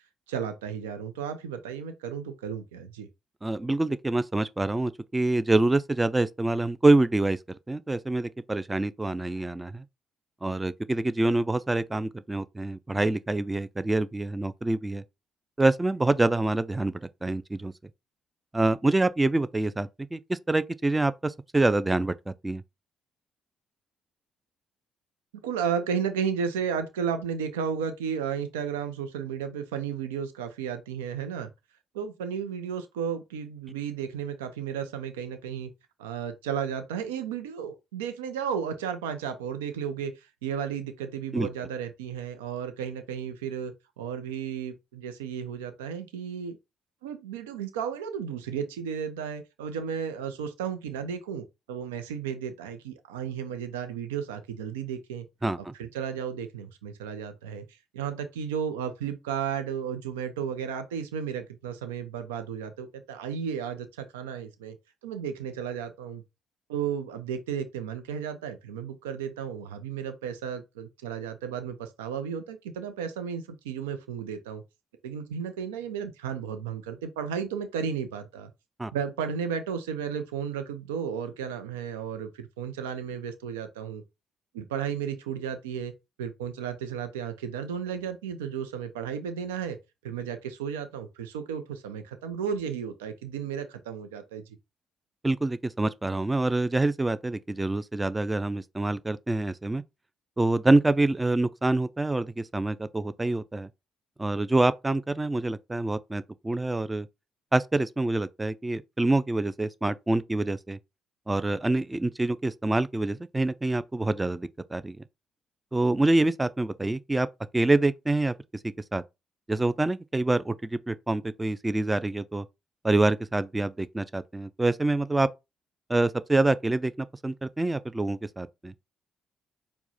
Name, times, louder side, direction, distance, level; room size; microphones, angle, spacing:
voice 1, 0.3-3.1 25.4-31.5 31.9-35.7 36.0-46.6 47.0-55.3 55.6-57.6 57.9-64.8 65.0-66.2 66.7-74.6 75.0-78.5 78.9-84.0 84.5-85.9 86.2-89.8 90.0-94.6, right 7 dB, 90° right, 0.4 m, -33 dB
voice 2, 3.4-7.4 7.7-9.8 10.4-15.0 15.6-17.7 18.5-22.6 41.3-41.5 55.4-55.7 78.8-78.9 95.2-99.8 100.4-103.7 104.2-107.1 107.5-110.8 111.3-115.0 115.7-117.3 117.5-118.3 118.9-119.0 119.5-122.5 122.8-125.3 125.9-128.7, right 2 dB, 20° right, 0.4 m, -26 dB
4.5 x 2.1 x 4.1 m
hypercardioid pair, 50°, 0 cm